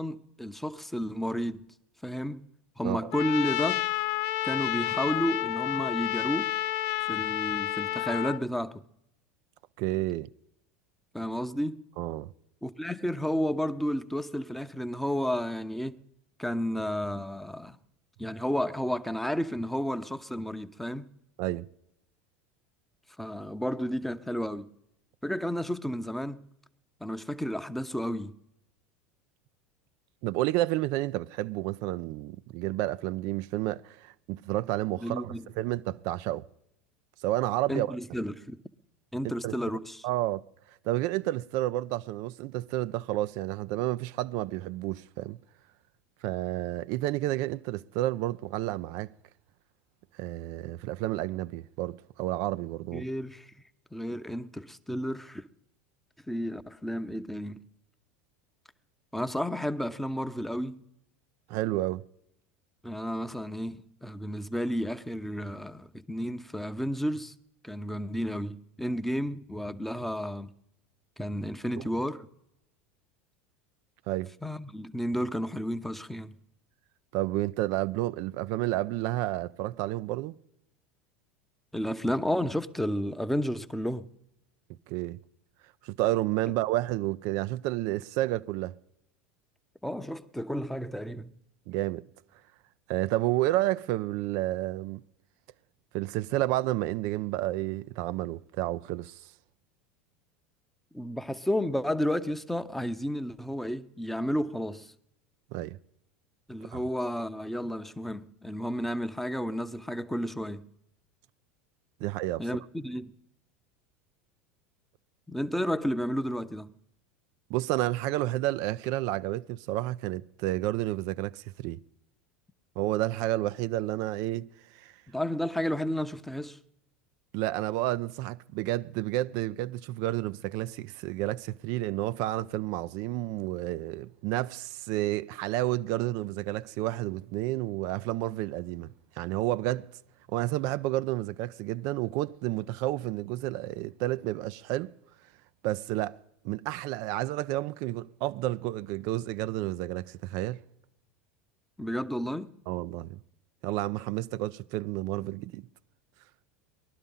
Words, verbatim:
الشخص المريض، فاهم؟ هما اه كل ده كانوا بيحاولوا ان هما يجاروه في ال... في التخيلات بتاعته، اوكي. فاهم قصدي؟ اه وفي الاخر هو برضو التويست اللي في الاخر ان هو يعني ايه، كان آه، يعني هو هو كان عارف ان هو الشخص المريض، فاهم؟ ايوه. فبرضو دي كانت حلوة قوي. فكرة كمان انا شفته من زمان، انا مش فاكر احداثه قوي. طب قولي كده فيلم تاني انت بتحبه مثلا، غير بقى الافلام دي، مش فيلم انت اتفرجت عليه مؤخرا بس فيلم انت بتعشقه، سواء عربي او اجنبي. انترستيلر. انترستيلر انترستيلر، وش. اه. طب غير انترستيلر برضه، عشان بص انترستيلر ده خلاص يعني احنا تمام، مفيش حد ما بيحبوش، فاهم؟ فا ايه تاني كده غير انترستيلر برضه معلق معاك؟ آه في الافلام الاجنبي برضه او العربي برضه ممكن. غير غير انترستيلر، في افلام ايه تاني؟ وانا صراحة بحب افلام مارفل قوي. حلو قوي. يعني انا مثلا ايه، آه، بالنسبه لي اخر آه، اتنين في افنجرز كانوا جامدين قوي، اند جيم وقبلها كان انفينيتي وار. ايوه. فالاتنين دول كانوا حلوين فشخ يعني. طب وانت اللي قبلهم الافلام اللي قبلها اتفرجت عليهم برضه؟ الافلام، اه انا شفت الافنجرز كلهم. اوكي. شفت ايرون مان بقى واحد وكده يعني، شفت ال- الساجا كلها؟ اه شفت كل حاجه تقريبا. جامد. آه طب وايه رايك في ال- في السلسله بعد ما اند جيم بقى ايه اتعمل وبتاع وخلص؟ بحسهم بقى دلوقتي يا اسطى عايزين اللي هو ايه يعملوا خلاص، ايوه. اللي فاهم. هو يلا مش مهم، المهم نعمل حاجه وننزل حاجه كل شويه. دي حقيقه هي مش بصراحه. كده ايه؟ انت ايه رايك في اللي بيعملوه دلوقتي ده؟ بص انا الحاجه الوحيده الاخيره اللي عجبتني بصراحه كانت جاردن اوف ذا جالاكسي ثري. هو ده الحاجه الوحيده اللي انا ايه. انت عارف إن ده الحاجه الوحيده اللي انا ما شفتهاش. لا انا بقى انصحك بجد بجد بجد تشوف جاردن اوف ذا جالاكسي ثري، لان هو فعلا فيلم عظيم ونفس حلاوه جاردن اوف ذا جالاكسي واحد واثنين وافلام مارفل القديمه. يعني هو بجد، وانا اصلا بحب جاردن اوف ذا جالاكسي جدا، وكنت متخوف ان الجزء الثالث ما يبقاش حلو. بس لا، من احلى، عايز اقول لك ده ممكن يكون افضل جو- جزء جاردن اوف ذا جالاكسي، تخيل. بجد والله. اه والله. يلا يا عم حمستك اقعد تشوف فيلم مارفل جديد.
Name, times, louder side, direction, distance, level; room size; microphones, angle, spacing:
voice 1, 0.0-1.7 2.0-2.5 2.8-3.8 4.4-6.5 7.1-8.8 11.1-11.8 12.6-16.0 16.4-17.8 18.2-21.1 23.2-24.7 25.2-26.4 27.0-28.3 35.0-35.5 37.7-38.6 39.1-40.1 52.9-53.5 53.9-55.4 56.3-57.6 59.1-60.8 62.8-67.3 67.6-70.5 71.2-72.3 74.4-76.3 81.7-84.1 89.8-91.3 100.9-104.9 106.5-110.6 112.4-113.1 115.3-116.7 125.1-126.6 151.8-152.5, equal, 5° left, 0.9 m, -32 dB
Trumpet, 3.1-8.4, left 14 dB, 60° left, 0.5 m, -30 dB
voice 2, 9.8-10.3 12.0-12.3 21.4-21.7 30.2-36.5 37.2-38.0 39.4-39.6 40.0-40.4 40.8-45.4 46.2-49.1 50.2-53.1 61.5-62.0 74.1-74.3 77.1-80.4 84.9-85.2 85.8-88.7 91.7-92.0 92.9-95.0 95.9-99.2 105.5-105.8 106.7-106.8 112.0-112.4 117.5-121.8 122.8-124.9 127.3-139.9 140.3-144.9 145.6-146.2 146.4-150.6 152.7-153.2 153.6-155.7, right 16 dB, 55° right, 0.5 m, -30 dB
19.5 x 12.0 x 5.5 m
hypercardioid pair, 85°, 7 cm